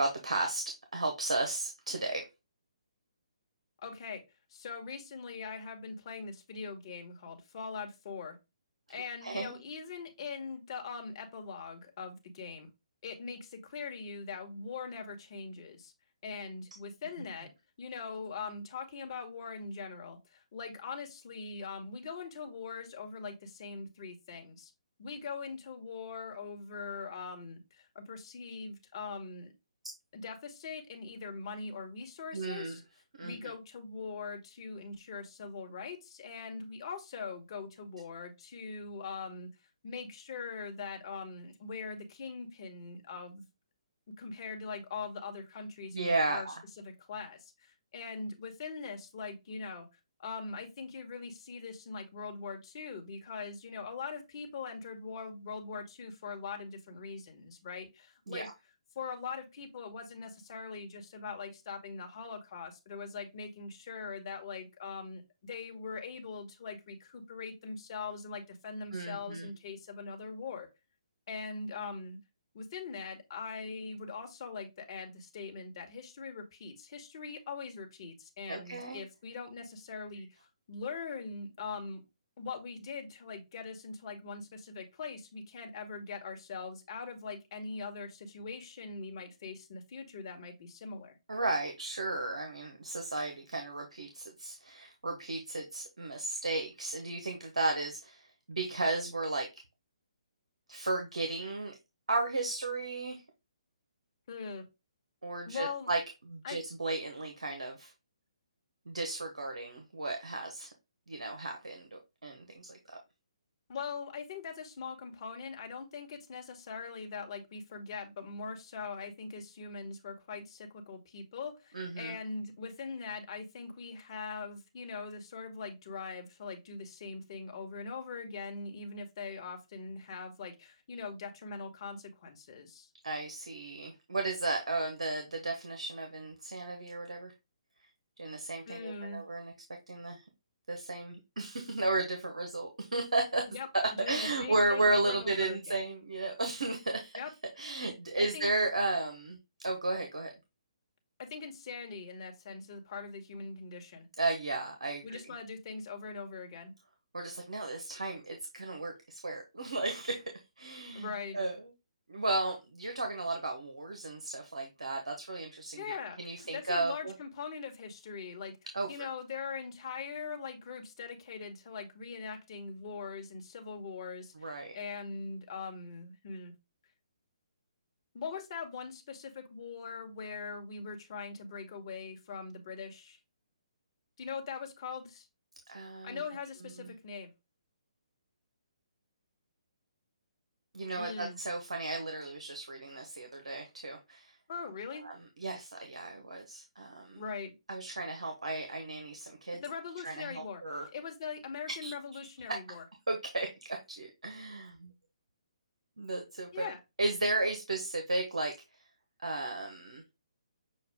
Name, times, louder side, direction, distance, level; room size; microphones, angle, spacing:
voice 1, 0.0-2.3 9.2-9.5 32.3-32.8 33.2-33.5 45.9-46.5 58.3-58.5 68.9-69.5 78.5-79.0 91.3-99.5 100.7-101.7 102.1-103.2 105.2-106.0 106.3-107.9 108.9-110.7 111.1-112.8 121.7-122.2 133.0-137.3 138.2-139.5 139.9-140.2 140.7-143.5 144.1-147.2 147.6-149.4 149.6-150.3 154.2-155.3 157.1-160.3 160.6-161.7 162.1-165.8 166.2-167.1 168.7-168.9 174.3-174.7 185.7-186.2 186.8-186.9 190.7-194.3 195.0-197.2 197.7-199.6 200.0-200.8 201.8-201.9 203.1-203.5 203.9-204.9 206.0-206.7 207.0-208.5 209.2-210.0, right 2 dB, 90° right, 1.0 m, -34 dB
voice 2, 3.8-4.2 4.5-8.4 8.9-12.7 13.0-15.9 16.2-17.5 17.8-24.7 25.0-29.5 30.1-32.8 33.2-39.5 39.8-43.4 44.2-46.5 46.8-49.9 50.2-58.5 58.9-70.7 71.3-72.2 72.5-80.3 80.7-82.0 82.4-91.1 104.3-104.7 105.4-105.9 106.4-106.6 113.7-132.9 138.7-139.2 143.5-143.7 143.9-145.8 147.1-147.3 148.2-148.5 151.2-154.0 155.0-156.7 160.9-161.4 165.7-168.5 168.9-176.5 178.1-183.2 184.2-185.3 186.0-187.3 191.0-191.4 194.5-195.0 197.1-197.5 199.6-200.6 200.9-202.8 206.5-206.8, left 5 dB, 45° left, 1.3 m, -41 dB
6.5 x 2.3 x 3.5 m
hypercardioid pair, 145°, 3 cm